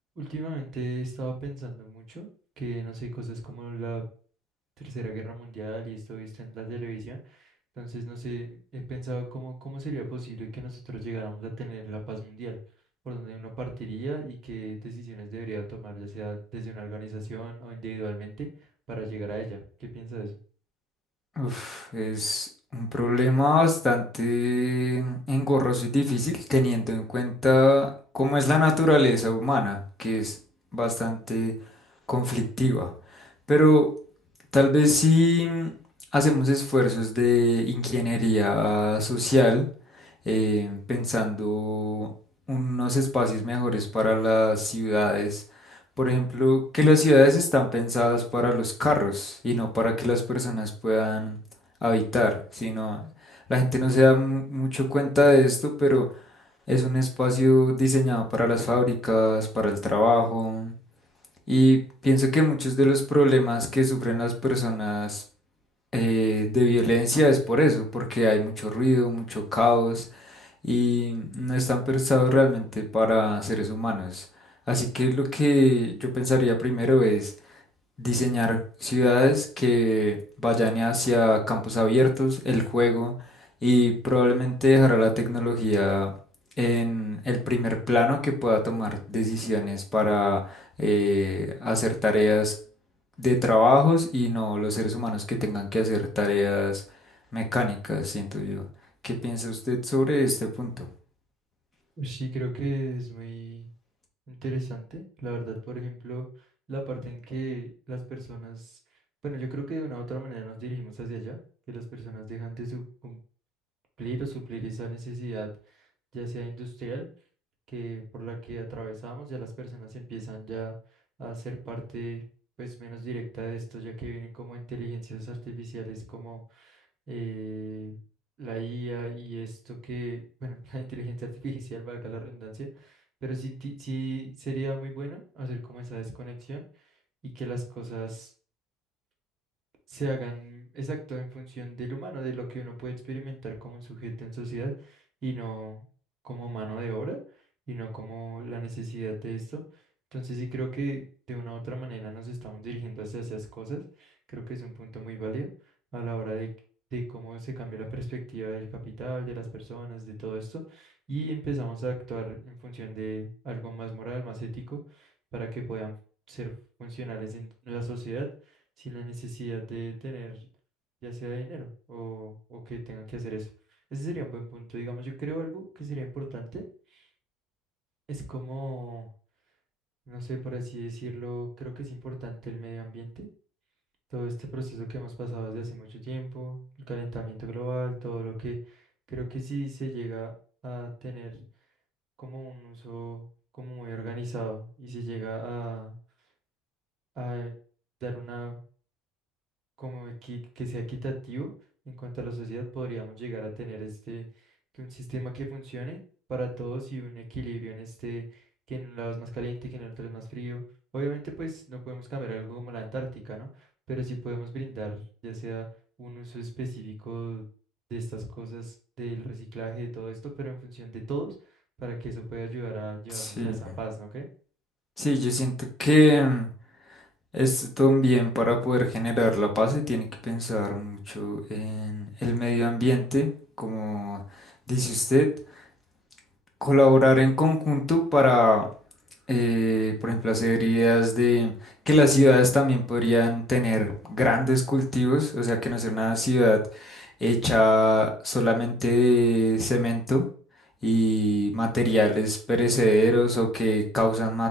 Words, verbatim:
Últimamente estaba pensando mucho que, no sé, cosas como la Tercera Guerra Mundial y esto visto en la televisión. Entonces, no sé, he pensado cómo, cómo sería posible que nosotros llegáramos a tener la paz mundial, por dónde uno partiría y qué decisiones debería tomar, ya sea desde una organización o individualmente, para llegar a ella. ¿Qué piensas de eso? Uf, es un problema bastante engorroso y difícil teniendo en cuenta cómo es la naturaleza humana, que es bastante conflictiva. Pero tal vez si hacemos esfuerzos de ingeniería social, eh, pensando unos espacios mejores para las ciudades. Por ejemplo, que las ciudades están pensadas para los carros y no para que las personas puedan habitar, sino la gente no se da mu- mucho cuenta de esto, pero es un espacio diseñado para las fábricas, para el trabajo, y pienso que muchos de los problemas que sufren las personas eh, de violencia es por eso, porque hay mucho ruido, mucho caos y no están pensados realmente para seres humanos. Así que lo que yo pensaría primero es diseñar ciudades que vayan hacia campos abiertos, el juego y probablemente dejar a la tecnología en el primer plano que pueda tomar decisiones para eh, hacer tareas de trabajos y no los seres humanos que tengan que hacer tareas mecánicas, siento yo. ¿Qué piensa usted sobre este punto? Pues sí, creo que es muy interesante, la verdad, por ejemplo, la parte en que las personas, bueno, yo creo que de una u otra manera nos dirigimos hacia allá, que las personas dejan de su- cumplir o suplir esa necesidad, ya sea industrial, que por la que atravesamos, ya las personas empiezan ya a ser parte, pues, menos directa de esto, ya que vienen como inteligencias artificiales como eh, la I A y esto que, bueno, la inteligencia artificial, valga la redundancia, pero sí, ti- sí sería muy bueno hacer como esa desconexión y que las cosas se hagan exacto en función del humano, de lo que uno puede experimentar como un sujeto en sociedad y no como mano de obra y no como la necesidad de esto. Entonces sí creo que de una u otra manera nos estamos dirigiendo hacia esas cosas. Creo que es un punto muy válido a la hora de, de cómo se cambia la perspectiva del capital, de las personas, de todo esto y empezamos a actuar en función de algo más moral, más ético, para que puedan ser funcionales en la sociedad sin la necesidad de tener ya sea dinero o, o que tengan que hacer eso. Ese sería un buen punto. Digamos, yo creo algo que sería importante. Es como, no sé, por así decirlo, creo que es importante el medio ambiente. Todo este proceso que hemos pasado desde hace mucho tiempo, el calentamiento global, todo lo que creo que sí se llega a tener como un uso como muy organizado y se llega a, a dar una como equi- que sea equitativo en cuanto a la sociedad, podríamos llegar a tener este, que un sistema que funcione para todos y un equilibrio en este, que en un lado es más caliente, que en el otro es más frío. Obviamente, pues no podemos cambiar algo como la Antártica, ¿no? Pero sí podemos brindar ya sea un uso específico de estas cosas, del reciclaje, de todo esto, pero en función de todos, para que eso pueda ayudar a llevarnos a Sí, esa paz, ¿no cree? sí, yo siento que mm, esto también para poder generar la paz se tiene que pensar mucho en el medio ambiente, como dice usted, colaborar en conjunto para, eh, por ejemplo, hacer ideas de que las ciudades también podrían tener grandes cultivos, o sea, que no sea una ciudad hecha solamente de cemento y materiales perecederos o que causan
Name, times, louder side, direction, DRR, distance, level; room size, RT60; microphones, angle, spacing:
voice 1, 0.2-2.3 2.6-4.0 4.8-12.6 13.0-18.5 18.9-20.4 102.0-103.7 104.3-106.3 106.7-108.8 109.2-111.4 111.7-113.2 114.0-115.5 116.1-117.1 117.7-120.7 121.2-122.2 122.6-128.0 128.4-136.6 137.3-138.3 139.9-145.9 146.2-147.2 147.7-149.6 150.1-155.5 155.9-156.5 156.9-165.9 166.3-166.5 166.8-168.3 168.8-170.4 171.0-173.5 173.9-176.6 176.9-177.1 178.1-179.1 180.1-183.3 184.1-190.3 190.6-191.4 192.2-193.3 193.6-196.0 197.2-197.5 198.0-198.6 199.8-201.5 201.8-204.2 204.7-206.0 206.3-210.6 210.9-215.7 216.0-217.4 217.9-221.3 221.8-224.3, right 2 dB, 35° right, 1 dB, 1.0 m, -36 dB
voice 2, 21.4-27.9 28.1-30.3 30.7-31.5 32.1-33.9 34.5-35.7 36.1-39.7 40.0-42.1 42.5-51.4 51.8-56.1 56.7-60.7 61.5-65.2 65.9-74.2 74.7-77.3 78.0-83.1 83.6-86.1 86.6-92.5 93.2-96.8 97.3-98.6 99.0-100.9 223.1-223.5 225.0-226.5 227.3-233.3 233.6-234.2 234.7-235.3 236.6-238.7 239.3-250.3 250.8-254.5, left 1 dB, 15° left, 2 dB, 0.7 m, -23 dB
3.3 x 2.4 x 4.0 m, 0.42 s
cardioid pair, 165°, 0 cm